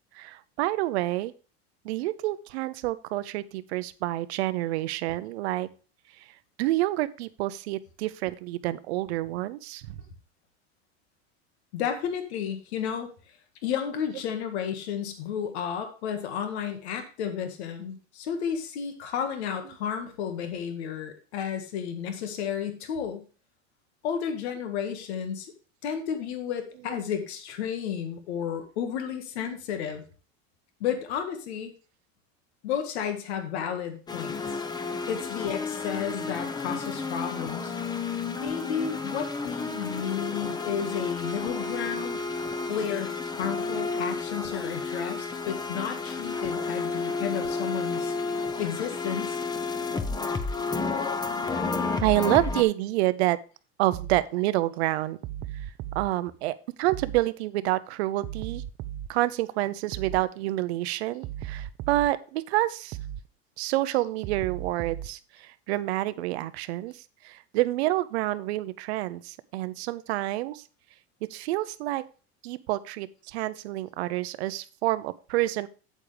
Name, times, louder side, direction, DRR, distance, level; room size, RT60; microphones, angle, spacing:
voice 1, 0.1-1.3 1.8-5.7 6.2-6.3 6.6-10.0 26.7-27.0 29.4-29.6 52.0-53.4 53.8-55.2 55.5-55.7 55.9-58.6 59.1-63.0 63.6-70.6 71.2-72.0 72.4-75.7, right 16 dB, 85° right, 15 dB, 0.7 m, -28 dB
voice 2, 11.7-13.1 13.6-23.2 24.0-25.5 25.8-30.0 30.8-31.7 32.6-34.6 35.1-37.7 38.4-42.2 42.7-48.1 48.6-49.4, left 8 dB, 85° left, 6 dB, 1.8 m, -32 dB
sound 1, 34.1-52.6, left 4 dB, 15° left, 0.8 m, -31 dB
sound 2, 53.9-54.3 55.2-56.1 56.9-57.3 58.2-59.1 59.9-60.3 61.2-62.1 62.9-63.3 64.2-65.1, right 11 dB, 35° right, 0.4 m, -36 dB
8.4 x 8.3 x 3.4 m, 0.36 s
supercardioid pair, 135°, 32 cm